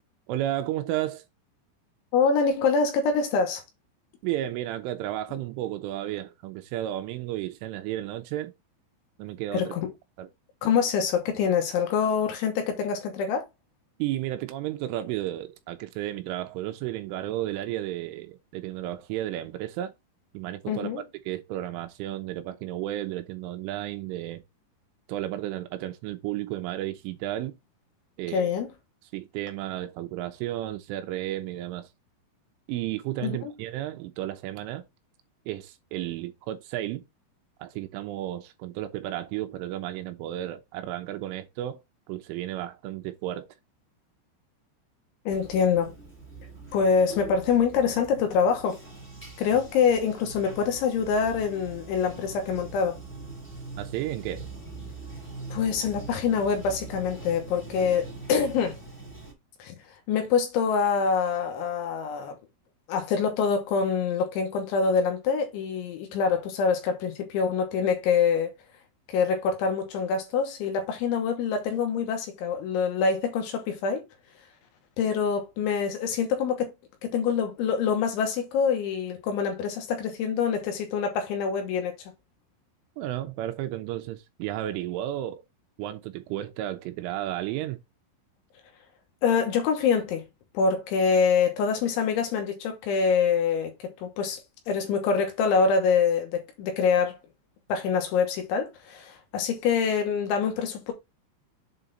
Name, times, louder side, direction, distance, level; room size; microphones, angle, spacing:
voice 1, 0.3-1.2 4.2-8.5 9.2-9.7 10.2-10.3 14.0-19.9 20.3-24.4 25.1-27.6 28.2-28.5 29.1-31.9 32.7-34.8 35.5-37.0 37.6-41.8 42.1-43.5 53.8-54.5 83.0-85.4 85.8-87.8, right 13 dB, 80° right, 3.0 m, -33 dB
voice 2, 2.1-3.6 9.5-9.9 10.6-13.5 20.7-21.0 28.3-28.7 33.2-33.5 45.3-45.9 46.7-48.8 49.4-53.0 55.5-58.8 59.6-59.7 60.1-62.4 62.9-68.5 69.1-74.0 75.0-76.7 77.0-81.9 89.2-90.2 90.5-97.2 97.7-100.9, left 6 dB, 75° left, 3.2 m, -25 dB
Bathtub (filling or washing), 45.3-59.3, right 3 dB, 10° left, 0.6 m, -42 dB
7.7 x 4.0 x 3.9 m
omnidirectional pair, 5.9 m